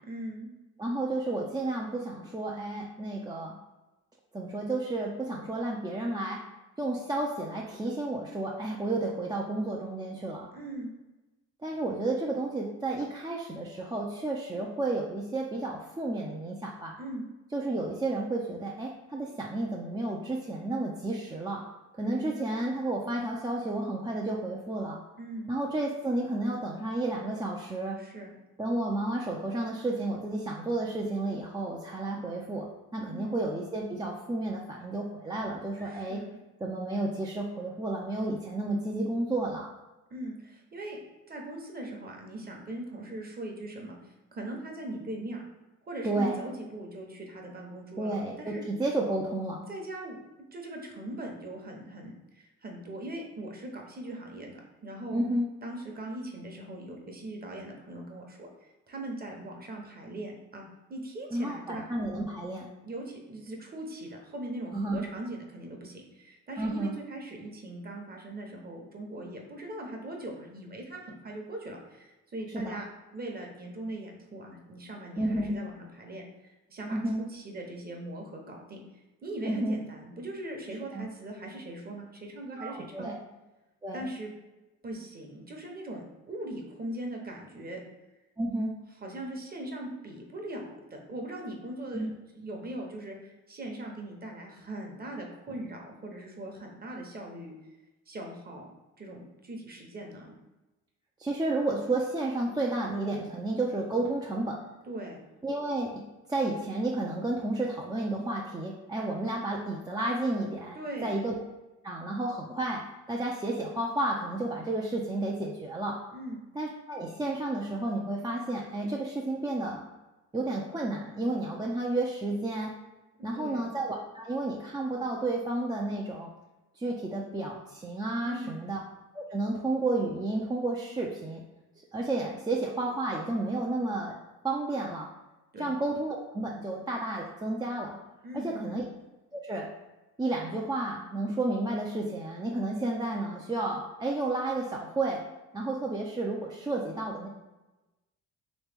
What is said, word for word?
嗯。然后就是我尽量不想说，哎，那个怎么说，就是不想说让别人来用消息来提醒我说，哎，我又得回到工作中间去了。嗯。但是我觉得这个东西在一开始的时候确实会有一些比较负面的影响吧。嗯。就是有一些人会觉得，哎，他的响应怎么没有之前那么及时了？可能之前他给我发一条消息，我很快的就回复了，嗯。然后这次你可能要等上一两个小时，是。等我忙完手头上的事情，我自己想做的事情了以后才来回复，那肯定会有一些比较负面的反应就回来了，就说，哎，是。怎么没有及时回复了，没有以前那么积极工作了。嗯，因为在公司的时候啊，你想跟同事说一句什么，可能他在你对面儿，或者是你对。走几步就去他的办公桌了。对，就但是直接就沟通了。在家就这个成本就很很很多，因为我是搞戏剧行业的，然后嗯哼。当时刚疫情的时候，有一个戏剧导演的朋友跟我说，他们在网上排练啊，你听起啊，来对吧？网上也能排练。尤其是初期的，后面那种合嗯哼。场景的肯定都不行。但是因为最嗯哼。开始疫情刚发生的时候，中国也不知道它多久嘛，以为它很快就过去了，所以大家是的。为了年终的演出啊，你上半年还是在嗯哼。网上排练，想把初嗯哼。期的这些磨合搞定。你以为嗯哼。很简单，不就是谁说台是的。词还是谁说吗？谁唱歌还是谁唱吗？对，对。但是不行，就是那种物理空间的感觉嗯哼。好像是线上比不了的。我不知道你工作的嗯。有没有就是线上给你带来很大的困扰，或者是说很大的效率消耗这种具体实践呢？其实如果说线上最大的一点肯定就是沟通成本。对。因为在以前你可能跟同事讨论一个话题，哎，我们俩把椅子拉近一点，在一对。个上，然后很快大家写写画画，可能就把这个事情给解决了。嗯。但是在你线上的时候，你会发现，哎，这个事情变得有点困难，因为你要跟他约时间，然后呢，对。在网上因为你看不到对方的那种具体的表情啊什嗯。么的，就只能通过语音、通过视频，而且写写画画也就没有那么方便了，这样对。沟通的成本就大大地增加了。而且可能嗯。就是一两句话能说明白的事情，你可能现在呢，需要，哎，又拉一个小会，然后特别是如果涉及到的那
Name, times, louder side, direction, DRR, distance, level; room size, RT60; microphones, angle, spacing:
voice 1, 0.0-0.5 10.5-10.9 17.0-17.2 22.0-22.4 25.2-25.5 28.0-28.3 33.1-33.4 35.8-36.4 40.1-41.0 41.3-45.4 45.8-48.6 49.7-50.2 50.5-55.2 55.6-58.5 58.9-60.6 60.9-61.8 62.8-72.8 73.1-78.8 79.2-83.2 83.9-84.3 84.8-87.8 89.0-92.1 92.3-97.5 98.1-98.7 99.0-100.3 104.9-105.2 110.7-111.1 116.1-116.4 123.4-123.6 128.2-128.7 135.5-135.7 138.2-138.9, right 1 dB, 30° right, 1 dB, 0.9 m, -40 dB
voice 2, 0.8-3.5 4.3-6.4 6.8-10.5 11.6-17.0 17.5-21.6 22.0-25.0 25.5-28.0 28.6-32.7 32.9-36.2 36.6-39.7 46.0-46.4 48.0-49.6 55.1-55.5 61.3-62.7 64.7-65.0 66.6-66.9 72.5-72.8 75.2-75.5 76.9-77.2 79.5-79.8 80.9-81.1 82.6-83.1 83.8-84.0 88.4-88.8 91.9-92.1 101.2-104.6 105.4-106.0 106.3-111.3 111.8-112.8 113.1-116.0 116.6-119.8 120.3-122.7 123.2-126.3 126.8-128.8 129.1-131.4 131.9-134.1 134.4-135.1 135.6-138.0 138.4-138.8 139.3-139.7 140.2-145.2 145.5-147.3, right 2 dB, 15° right, -2 dB, 0.4 m, -31 dB
3.2 x 3.1 x 3.4 m, 1.0 s
cardioid pair, 90°, 30 cm